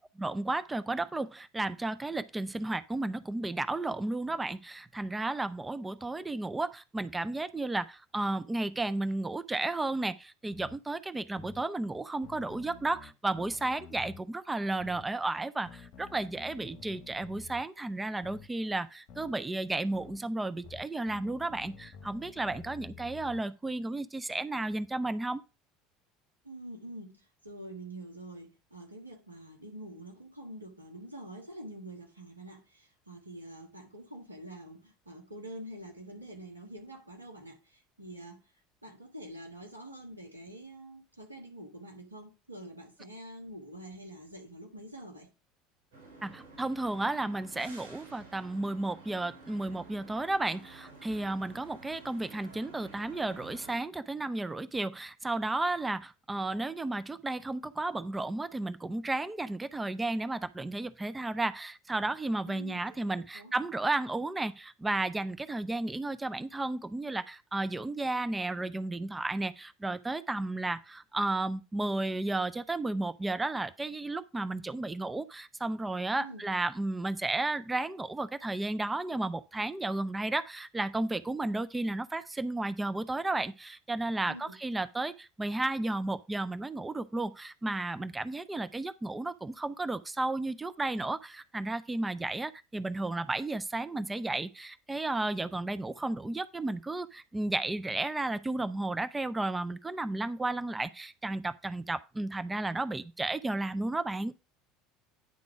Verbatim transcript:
Rộn quá trời quá đất luôn, làm cho cái lịch trình sinh hoạt của mình nó cũng bị đảo lộn luôn đó bạn. Thành ra á là mỗi buổi tối đi ngủ á, mình cảm giác như là, ờ, ngày càng mình ngủ trễ hơn nè, thì dẫn tới cái việc là buổi tối mình ngủ không có đủ giấc đó, và buổi sáng dậy cũng rất là lờ đờ, uể oải và rất là dễ bị trì trệ buổi sáng, thành ra là đôi khi là cứ bị, ờ, dậy muộn xong rồi bị trễ giờ làm luôn đó bạn. Hổng biết là bạn có những cái, ơ, lời khuyên cũng như chia sẻ nào dành cho mình hông? Ừm, ừm, rồi, mình hiểu rồi. Ờ, cái việc mà đi ngủ nó cũng không được, ờ, đúng giờ ấy, rất là nhiều người gặp phải bạn ạ. Ờ, thì, ờ, bạn cũng không phải là, ờ, cô đơn hay là cái vấn đề này nó hiếm gặp quá đâu bạn ạ. Thì, ờ, bạn có thể là nói rõ hơn về cái, ơ, thói quen đi ngủ của bạn được không? Thường là bạn sẽ ngủ hay hay là dậy vào lúc mấy giờ vậy? À, thông thường á là mình sẽ ngủ vào tầm mười một giờ, mười một giờ tối đó bạn. Thì, ờ, mình có một cái công việc hành chính từ tám giờ rưỡi sáng cho tới năm giờ rưỡi chiều. Sau đó á là, ờ, nếu như mà trước đây không có quá bận rộn á, thì mình cũng ráng dành cái thời gian để mà tập luyện thể dục thể thao ra. Sau đó khi mà về nhà á thì mình tắm rửa ăn uống nè, và dành cái thời gian nghỉ ngơi cho bản thân cũng như là, ờ, dưỡng da nè, rồi dùng điện thoại nè. Rồi tới tầm là, ờ, mười giờ cho tới mười một giờ đó là cái lúc mà mình chuẩn bị ngủ. Xong rồi á Ừm. là, ừm, mình sẽ ráng ngủ vào cái thời gian đó, nhưng mà một tháng dạo gần đây đó là công việc của mình đôi khi là nó phát sinh ngoài giờ buổi tối đó bạn. Cho nên là có Ừm. khi là tới mười hai giờ, một giờ mình mới ngủ được luôn. Mà mình cảm giác như là cái giấc ngủ nó cũng không có được sâu như trước đây nữa. Thành ra khi mà dậy á, thì bình thường là bảy giờ sáng mình sẽ dậy. Cái, ơ, dạo gần đây ngủ không đủ giấc cái mình cứ, ừm, dậy lẽ ra là chuông đồng hồ đã reo rồi mà mình cứ nằm lăn qua lăn lại, trằn trọc, trằn trọc, ừm, thành ra là nó bị trễ giờ làm luôn đó bạn.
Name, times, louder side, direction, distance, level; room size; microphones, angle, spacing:
voice 1, 0.2-25.4 46.2-104.3, right 2 dB, 15° right, 0.5 m, -33 dB
sound 1, 10.5-10.8 11.4-11.6 12.2-14.2 14.8-15.1 15.7-17.6 18.2-18.5 19.1-19.3 19.9-20.2 20.6-23.4, left 6 dB, 50° left, 1.0 m, -50 dB
voice 2, 26.4-38.4 38.8-45.3 62.5-63.0 63.3-63.5 76.2-76.4 84.3-84.5, right 1 dB, 85° right, 1.8 m, -46 dB
sound 2, 45.9-53.8, right 3 dB, 65° right, 5.7 m, -52 dB
9.8 x 3.8 x 5.9 m
figure-of-eight pair, 70°, 0 cm